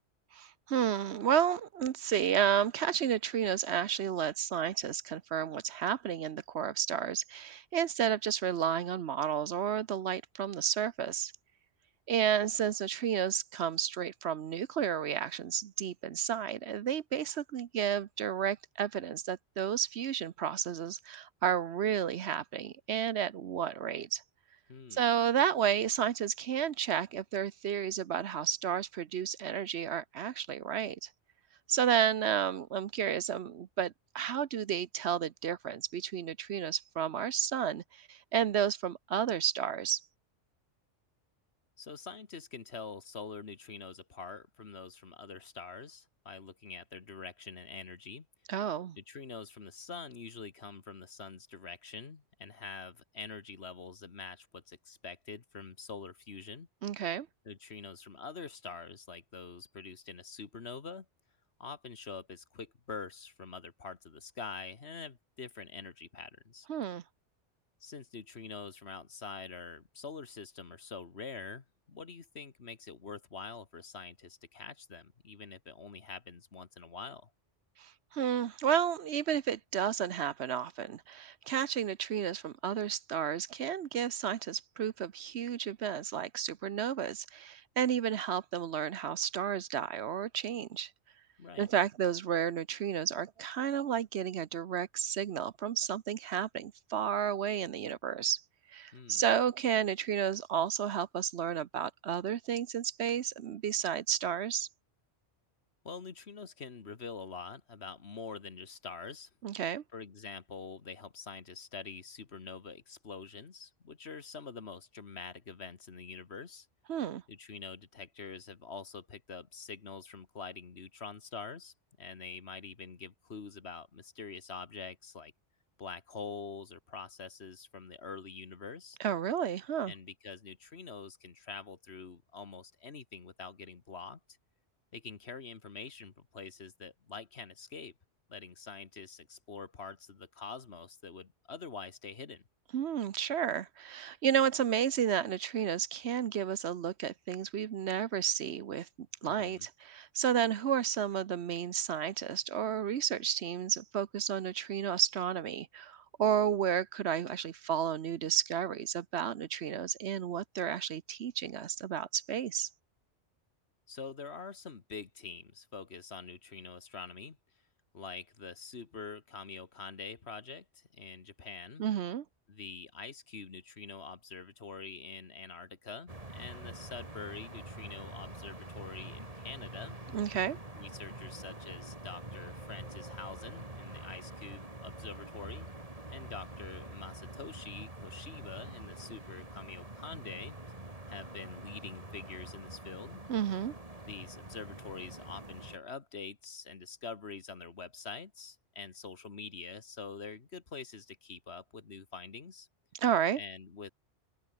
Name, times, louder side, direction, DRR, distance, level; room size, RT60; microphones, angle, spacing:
voice 1, 0.3-11.3 12.1-24.2 24.9-31.1 31.7-40.0 48.5-49.0 56.8-57.3 66.7-67.0 77.8-90.9 91.6-98.4 98.7-104.7 109.4-109.8 116.9-117.2 129.0-129.9 142.7-148.9 149.2-162.7 171.8-172.2 180.1-180.6 193.3-193.7 203.0-203.4, right 9 dB, 65° right, 1.0 m, -32 dB
voice 2, 24.7-25.0 41.8-48.3 49.0-56.7 57.5-61.1 61.6-66.7 67.8-77.3 91.4-91.7 98.9-99.2 105.9-109.3 109.9-116.7 117.3-125.3 125.8-129.0 129.9-134.2 134.9-137.9 138.3-142.4 149.2-149.7 163.9-167.4 167.9-171.8 172.5-180.0 180.8-185.7 186.1-190.6 191.1-193.2 194.1-202.7 203.4-203.9, left 5 dB, 60° left, 1.8 m, -45 dB
sound 1, 176.1-195.8, right 2 dB, 30° right, 3.2 m, -46 dB
open air
omnidirectional pair, 1.2 m